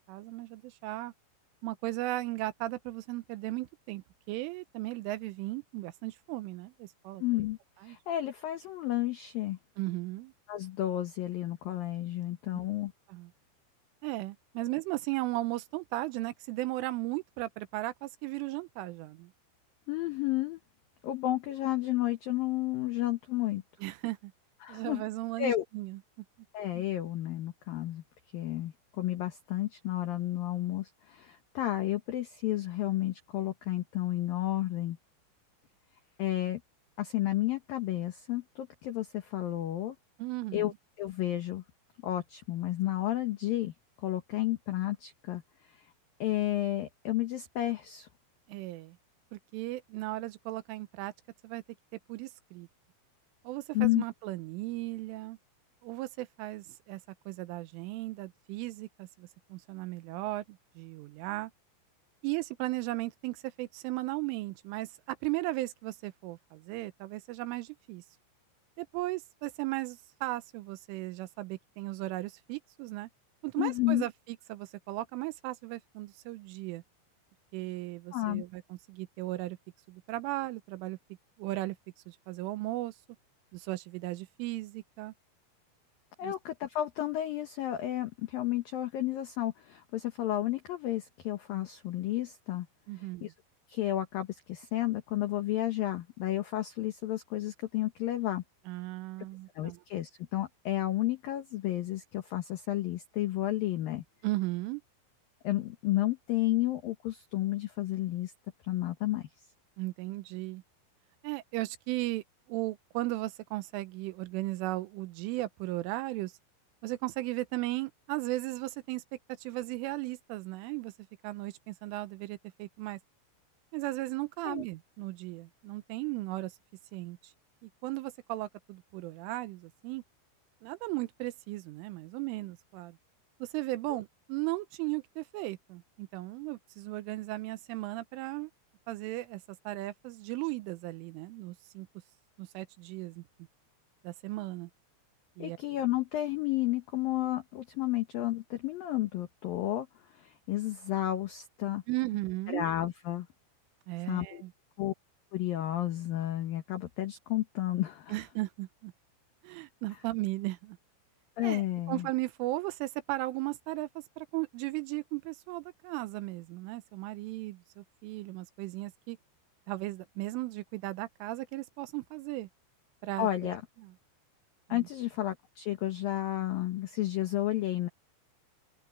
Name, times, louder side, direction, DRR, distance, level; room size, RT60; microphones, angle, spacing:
voice 1, 0.1-1.1 1.6-7.2 7.8-8.0 9.8-10.3 13.1-13.3 14.0-19.3 23.8-24.3 24.7-26.0 40.2-40.8 48.5-49.0 49.3-51.1 51.4-51.6 52.1-52.7 53.4-55.4 55.8-57.0 57.3-61.5 62.2-68.0 68.8-73.1 73.4-74.1 74.5-76.8 77.5-79.6 79.9-81.0 81.4-81.8 82.1-82.9 83.5-85.1 86.2-86.3 92.9-93.3 98.7-99.8 104.2-104.8 109.8-110.6 111.2-112.2 112.5-116.3 116.8-119.0 119.4-120.9 121.2-123.0 123.7-126.6 126.9-127.3 127.6-130.0 130.6-133.0 133.4-138.5 138.9-141.9 142.4-143.2 144.0-144.7 145.4-145.6 151.9-152.7 153.9-154.5 158.1-158.9 159.4-160.8 161.4-161.6 161.9-169.2 169.7-172.5 173.0-173.5 173.8-173.9 174.7-174.9, right 19 dB, 85° right, 3.2 m, -36 dB
voice 2, 7.2-7.6 7.8-9.6 10.5-12.9 19.9-20.6 21.0-23.6 24.6-25.1 25.4-25.6 26.5-28.0 28.3-35.0 36.2-36.6 37.0-40.0 40.5-41.6 42.0-43.7 44.0-45.9 46.2-48.1 53.7-54.0 73.6-74.1 78.1-78.4 86.2-92.7 93.0-93.3 93.7-98.4 99.6-104.0 105.4-108.3 108.7-109.3 124.4-124.6 145.4-151.8 152.5-153.3 154.1-154.4 154.8-154.9 155.3-158.2 161.4-162.1 173.2-173.6 174.7-177.9, left 14 dB, 85° left, 2.0 m, -32 dB
open air
omnidirectional pair, 5.8 m